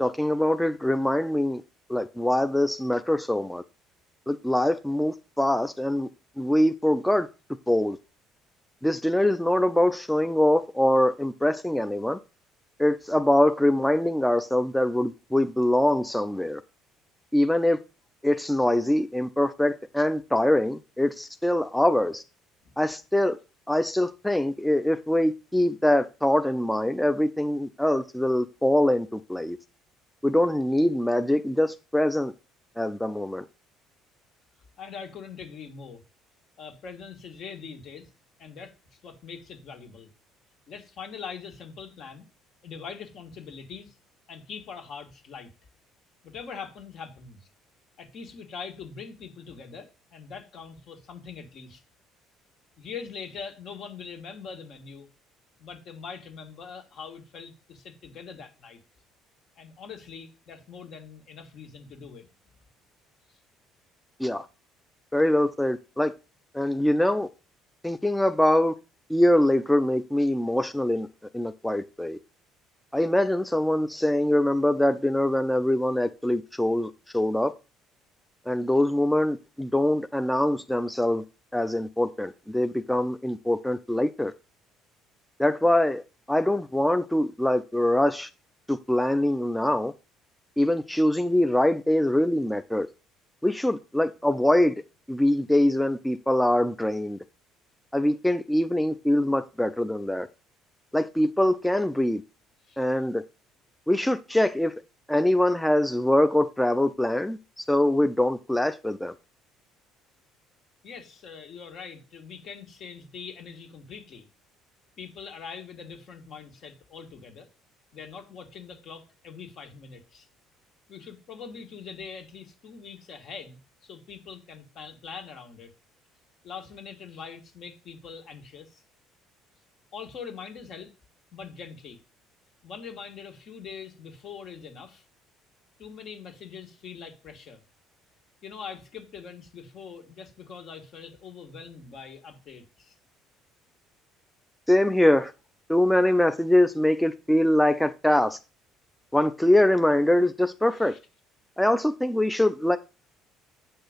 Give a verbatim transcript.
talking about it remind me like why this matters so much. Like life moved fast and we forgot to pause. This dinner is not about showing off or impressing anyone. It's about reminding ourselves that we we belong somewhere. Even if it's noisy, imperfect, and tiring, it's still ours. I still I still think i- if we keep that thought in mind, everything else will fall into place. We don't need magic, just present at the moment. And I couldn't agree more. Uh, presence is rare these days, and that's what makes it valuable. Let's finalize a simple plan, divide responsibilities, and keep our hearts light. Whatever happens, happens. At least we try to bring people together, and that counts for something at least. Years later, no one will remember the menu, but they might remember how it felt to sit together that night. And honestly, that's more than enough reason to do it. Yeah, very well said. Like, and you know, thinking about year later make me emotional in in a quiet way. I imagine someone saying, "Remember that dinner when everyone actually shows showed up?" And those moments don't announce themselves as important. They become important later. That's why I don't want to like rush to planning now. Even choosing the right days really matters. We should like avoid weekdays when people are drained. A weekend evening feels much better than that. Like people can breathe, and we should check if anyone has work or travel planned so we don't clash with them. Yes, uh, you're right. Weekends change the energy completely. People arrive with a different mindset altogether. They're not watching the clock every five minutes. We should probably choose a day at least two weeks ahead so people can pa- plan around it. Last minute invites make people anxious. Also, reminders help, but gently. One reminder a few days before is enough. Too many messages feel like pressure. You know, I've skipped events before just because I felt overwhelmed by updates. Same here. Too many messages make it feel like a task. One clear reminder is just perfect. I also think we should like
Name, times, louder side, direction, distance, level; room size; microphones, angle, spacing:
voice 1, 0.0-1.6 1.9-3.6 4.3-6.1 6.4-7.3 7.7-8.0 8.8-12.2 12.8-16.6 17.3-17.8 18.2-22.2 22.8-23.4 23.7-29.6 30.2-32.3 32.8-33.4 64.2-64.4 65.1-66.1 66.5-67.3 67.8-68.7 69.1-71.1 71.3-72.2 72.9-77.5 78.5-81.2 81.5-84.3 85.4-86.0 86.3-88.3 88.7-89.9 90.6-92.9 93.4-94.7 95.1-97.2 97.9-100.3 100.9-102.2 102.8-103.2 103.9-104.7 105.1-109.1 144.7-145.3 145.7-148.4 149.1-150.9 151.6-152.8, left 1 dB, 5° left, 0.5 m, -23 dB
voice 2, 34.8-36.0 36.6-38.1 38.4-38.7 39.0-40.1 40.7-42.3 42.6-43.9 44.3-45.5 46.2-47.4 48.0-51.8 52.8-55.1 55.6-58.8 59.6-62.3 102.7-102.8 110.8-114.3 115.0-117.5 117.9-120.3 120.9-125.7 126.4-128.8 129.9-130.9 131.3-132.0 132.6-135.0 135.8-137.6 138.4-142.9 150.7-151.0, left 6 dB, 60° left, 1.9 m, -42 dB
7.6 x 4.4 x 5.1 m
supercardioid pair, 75°, 0 cm